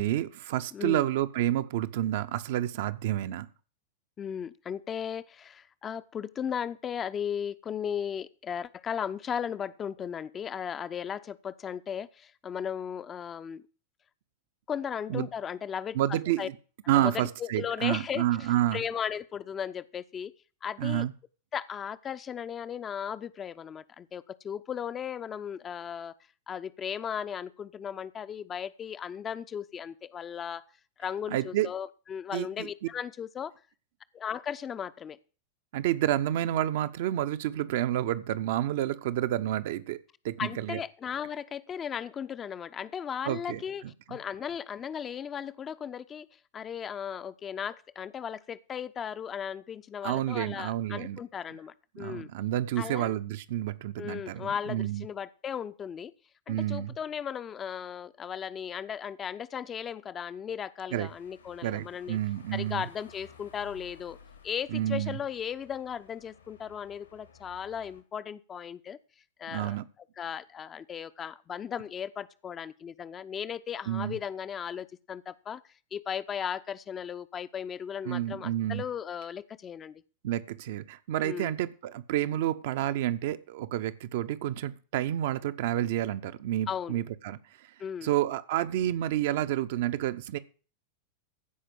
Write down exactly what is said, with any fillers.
ఏ first హ్మ్. లవ్‌లో ప్రేమ పుడుతుందా? అసలది సాధ్యమేనా? హ్మ్. అంటే ఆహ్, పుడుతుందా అంటే అది కొన్ని ఆహ్, రకాల అంశాలను బట్టి ఉంటుందండి. ఆహ్, అది ఎలా చెప్పొచ్చంటే మనం ఆహ్, కొందరు మొ అంటుంటారు అంటే లవ్ ఎట్ ఫస్ట్ మొదటి సైట్ ఆ! ఆ! మొదటి ఫస్ట్ సైట్. చూపులోనే ఆ! ఆ! ఆ! ప్రేమ అనేది పుడుతుందని జెప్పేసి. అది ఆహా! ఉత్త ఆకర్షణనే అని నా అభిప్రాయం అన్నమాట. అంటే ఒక చూపులోనే మనం ఆహ్, అది ప్రేమ అని అనుకుంటున్నామంటే అది బయటి అందం చూసి అంతే. వాళ్ళ రంగును అయితే చూసో, హ్మ్. ఈ వాళ్ళుండే ఈ ఈ విధానాన్ని చూసో అది ఆకర్షణ మాత్రమే. అంటే ఇద్దరు అందమైన వాళ్ళు మాత్రమే మొదటి చూపులో ప్రేమలో పడతారు. మామూలోళ్ళకి కుదరదన్నమాట అయితే అంటే టెక్నికల్‌గా. నా వరకైతే నేను అనుకుంటున్నానన్నమాట. అంటే ఓకే. వాళ్ళకి ఓకే. కొన్ అందల్ అందంగా లేని వాళ్ళు కూడా కొందరికి అరే! ఆహ్, ఓకే. నాకు సె అంటే వాళ్ళకి సెట్ అయితారు అని అనిపించిన వాళ్ళతో అవునులెండి. అలా అవునులెండి. అనుకుంటారన్నమాట. హ్మ్. అవును. అందం చూసే అలా వాళ్ళ దృష్టిని బట్టి హ్మ్. ఉంటుందంటారు. వాళ్ళ హ్మ్. దృష్టిని బట్టే ఉంటుంది. అంటే హ్మ్. చూపుతోనే మనం ఆహ్, వాళ్ళని అండ అంటే అండర్‌స్టాండ్ చేయలేం కదా! అన్ని రకాలుగా, కరెక్ట్. అన్ని కోణాలుగా. కరెక్ట్. మనల్ని హ్మ్. సరిగ్గా హ్మ్. అర్థం చేసుకుంటారో లేదో, ఏ హ్మ్. సిట్యుయేషన్‌లో ఏ విధంగా అర్థం చేసుకుంటారు అనేది కూడా చాలా ఇంపార్టెంట్ పాయింట్. ఆహ్, అవును. ఒక ఆహ్, అంటే ఒక బంధం ఏర్పరచుకోవడానికి నిజంగా. నేనైతే ఆ హ్మ్. విధంగానే ఆలోచిస్తాను తప్ప, ఈ పై పై ఆకర్షణలు, పై పై మెరుగులను హ్మ్. మాత్రం హ్మ్. అస్సలు ఆహ్, లెక్క చేయనండి. లెక్క చేయరు. మరైతే హ్మ్. అంటే ప ప్రేమలో పడాలి అంటే ఒక వ్యక్తితోటి కొంచెం టైం వాళ్ళతో ట్రావెల్ జేయాలంటారు. మీ అవును. మీ ప్రకారం. హ్మ్. సో, అ అది మరి ఎలా జరుగుతుంది? అంటే క స్నే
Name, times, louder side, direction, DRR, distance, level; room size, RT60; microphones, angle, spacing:
voice 1, 0.0-3.5 15.1-15.3 15.9-16.5 16.9-18.8 20.8-21.1 31.3-31.7 32.3-32.7 35.7-40.0 40.2-40.8 43.2-44.2 50.0-51.2 52.0-55.0 56.5-56.9 60.9-61.1 61.6-62.8 64.7-65.2 69.5-69.8 73.9-74.2 78.1-78.8 80.2-87.4 88.0-90.4, right 13 dB, 55° right, 11 dB, 0.7 m, -29 dB
voice 2, 0.7-1.1 4.2-13.6 14.7-16.5 16.9-20.3 20.6-21.1 21.5-26.1 26.5-30.6 31.0-33.5 34.1-35.2 40.4-43.8 44.1-46.3 46.5-52.3 52.8-53.1 54.0-56.1 56.5-62.2 62.5-64.2 64.4-69.0 69.4-69.8 70.2-75.6 75.9-80.0 81.2-81.5 86.7-87.0 87.8-88.1, left 8 dB, 25° left, 14 dB, 0.6 m, -36 dB
sound 1, 61.0-68.0, left 5 dB, 75° left, 1.8 m, -56 dB
15.0 x 5.0 x 7.5 m, 0.38 s
figure-of-eight pair, 90°, 0 cm